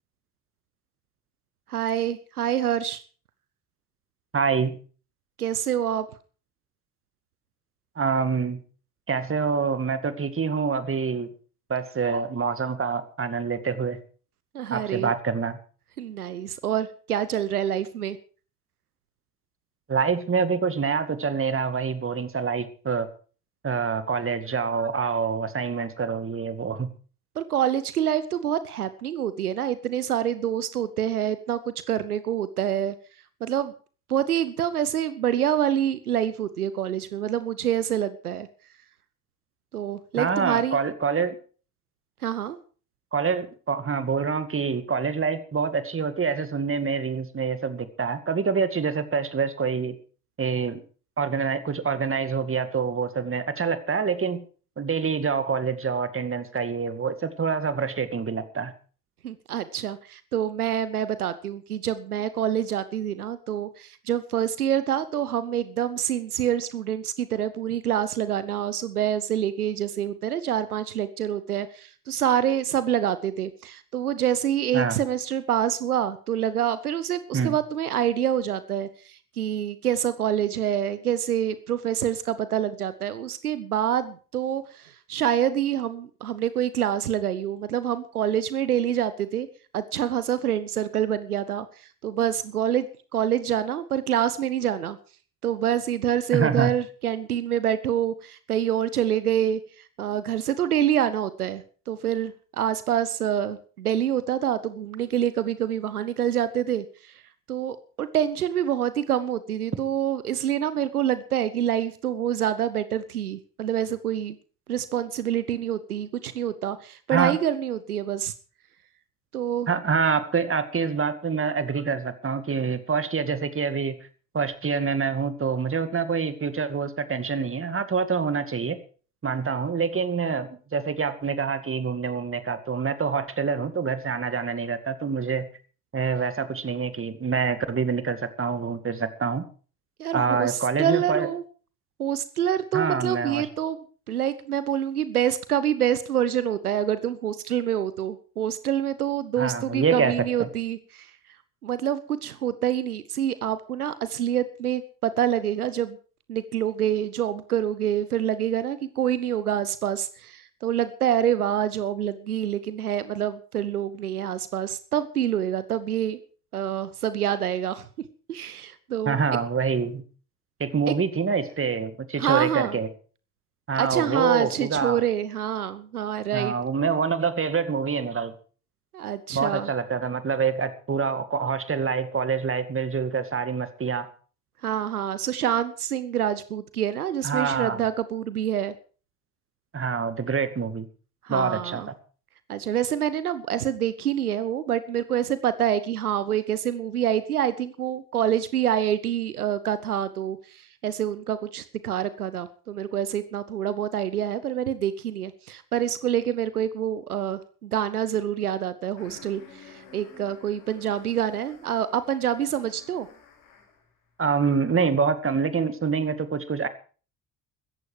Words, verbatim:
हाय हाय हर्ष। हाय। कैसे हो आप? अम कैसे हो? मैं तो ठीक ही हूँ अभी। बस अ, मौसम का आनंद लेते हुए आपसे अरे बात करना। नाइस। और क्या चल रहा है लाइफ में? लाइफ में अभी कुछ नया तो चल नहीं रहा, वही बोरिंग सा लाइफ। कॉलेज जाओ आओ असाइनमेंट्स करो ये वो। पर कॉलेज की लाइफ तो बहुत हैपनिंग होती है ना, इतने सारे दोस्त होते हैं, इतना कुछ करने को होता है। मतलब बहुत ही एकदम ऐसे बढ़िया वाली लाइफ होती है कॉलेज में, मतलब मुझे ऐसे लगता है। तो लाइक हाँ तुम्हारी। कॉलेज हाँ हाँ। कॉलेज हाँ, बोल रहा हूँ कि कॉलेज लाइफ बहुत अच्छी होती है, ऐसे सुनने में रील्स में ये सब दिखता है। कभी कभी अच्छी, जैसे फेस्ट वेस्ट कोई ऑर्गेनाइज कुछ ऑर्गेनाइज हो गया तो वो सब में अच्छा लगता है, लेकिन डेली जाओ कॉलेज जाओ अटेंडेंस का ये वो सब थोड़ा सा फ्रस्ट्रेटिंग भी लगता है। अच्छा। तो मैं मैं बताती हूँ कि जब मैं कॉलेज जाती थी ना, तो जब फर्स्ट ईयर था तो हम एकदम सिंसियर स्टूडेंट्स की तरह पूरी क्लास लगाना, सुबह से लेके जैसे होते हैं ना चार पांच लेक्चर होते हैं, तो सारे सब लगाते थे। तो वो जैसे ही एक हाँ। सेमेस्टर पास हुआ तो लगा, फिर उसे उसके बाद हम्म। तुम्हें आइडिया हो जाता है कि कैसा कॉलेज है, कैसे प्रोफेसर्स का पता लग जाता है। उसके बाद तो शायद ही हम हमने कोई क्लास लगाई हो। मतलब हम कॉलेज में डेली जाते थे, अच्छा खासा फ्रेंड सर्कल बन गया था। तो बस कॉलेज कॉलेज जाना पर क्लास में नहीं जाना। तो बस इधर से उधर कैंटीन में बैठो, कहीं और चले गए। अ, घर से तो डेली आना होता है, तो फिर आसपास अ, दिल्ली होता था तो घूमने के लिए कभी कभी वहाँ निकल जाते थे। तो और टेंशन भी बहुत ही कम होती थी, तो इसलिए ना मेरे को लगता है कि लाइफ तो वो ज़्यादा बेटर थी। मतलब ऐसे कोई रिस्पॉन्सिबिलिटी नहीं होती, कुछ नहीं होता, पढ़ाई हाँ करनी होती है बस। तो हाँ हाँ, आपके आपके इस बात पे मैं एग्री कर सकता हूँ कि फर्स्ट ईयर, जैसे कि अभी फर्स्ट ईयर में मैं हूँ तो मुझे उतना कोई फ्यूचर गोल्स का टेंशन नहीं है। हाँ, थोड़ा थोड़ा होना चाहिए, मानता हूँ, लेकिन अ, जैसे कि आपने कहा कि घूमने वूमने का, तो मैं तो हॉस्टलर हूँ तो घर से आना जाना नहीं रहता, तो मुझे अ, वैसा कुछ नहीं है कि मैं कभी भी निकल सकता हूँ घूम फिर सकता हूँ। यार कॉलेज में हॉस्टलर हो, पर हॉस्टलर तो हाँ मैं मतलब ये हॉस्ट तो लाइक मैं बोलूँगी बेस्ट का भी बेस्ट वर्जन होता है अगर तुम हॉस्टल में हो तो। हॉस्टल में तो दोस्तों हाँ की ये कह कमी नहीं सकते हैं। होती, मतलब कुछ होता ही नहीं। सी आपको ना असलियत में पता लगेगा जब निकलोगे, जॉब करोगे, फिर लगेगा ना कि कोई नहीं होगा आसपास। तो लगता है अरे वाह जॉब लग गई, लेकिन है मतलब फिर लोग नहीं है आसपास, तब फील होएगा, तब ये अ, सब याद आएगा। हाँ तो हाँ, एक वही एक एक मूवी थी ना इस पे, हाँ छिछोरे करके। हाँ। हाँ अच्छा हाँ, वो पूरा। छिछोरे, हाँ हाँ हाँ, राइट। वो मैं one of the favourite movie है मेरा। अच्छा। बहुत अच्छा लगता था, मतलब एक अ- पूरा हॉस्टल लाइफ कॉलेज लाइफ मिलजुल कर सारी मस्तियाँ। हाँ हाँ, सुशांत सिंह राजपूत की है ना, जिसमें श्रद्धा हाँ कपूर भी है। हाँ, द ग्रेट मूवी। बहुत अच्छा था। हाँ। अच्छा वैसे मैंने ना ऐसे देखी नहीं है वो, बट मेरे को ऐसे पता है कि हाँ वो एक ऐसे मूवी आई थी, आई थिंक वो कॉलेज भी आई आई टी का था, तो ऐसे उनका कुछ दिखा रखा था। तो मेरे को ऐसे इतना थोड़ा बहुत आइडिया है, पर मैंने देखी नहीं है। पर इसको लेके मेरे को एक वो अ, गाना ज़रूर याद आता है, हॉस्टल। एक अ, कोई पंजाबी गाना है। अ, आप पंजाबी समझते हो? अम, नहीं बहुत कम, लेकिन सुनेंगे तो कुछ कुछ।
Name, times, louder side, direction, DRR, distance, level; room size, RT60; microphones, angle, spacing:
voice 1, 1.7-3.0 5.4-6.1 14.5-15.1 16.0-18.2 27.4-32.9 33.4-33.7 34.1-38.5 39.7-40.8 42.2-42.6 59.2-89.5 89.7-92.9 93.1-95.0 95.4-99.6 100.0-107.2 107.5-114.4 114.7-118.3 119.3-119.7 140.0-141.4 142.0-151.1 151.6-156.0 156.3-166.2 166.5-167.8 168.3-169.2 170.9-171.0 172.2-172.8 173.7-176.5 178.9-179.7 184.6-188.7 191.2-191.9 192.5-213.1, right 10 dB, 90° right, 15 dB, 0.8 m, -26 dB
voice 2, 4.3-4.8 8.0-8.6 9.1-11.3 11.7-14.0 14.7-15.6 19.9-23.1 23.6-26.9 40.2-41.4 43.1-50.0 50.4-50.8 51.2-54.4 54.8-58.7 74.7-75.0 77.3-77.6 96.3-96.7 117.1-117.4 119.7-124.0 124.3-128.8 129.2-135.5 135.9-139.4 140.1-141.3 142.7-143.5 149.4-150.5 169.1-170.0 170.6-172.9 173.7-175.0 176.3-178.3 179.3-184.1 187.2-187.8 189.7-190.9 191.3-191.8 214.2-216.7, right 5 dB, 30° right, 11 dB, 2.3 m, -26 dB
sound 1, 209.0-213.9, left 5 dB, 75° left, 6.9 m, -51 dB
16.5 x 14.0 x 4.8 m, 0.39 s
figure-of-eight pair, 50°, 43 cm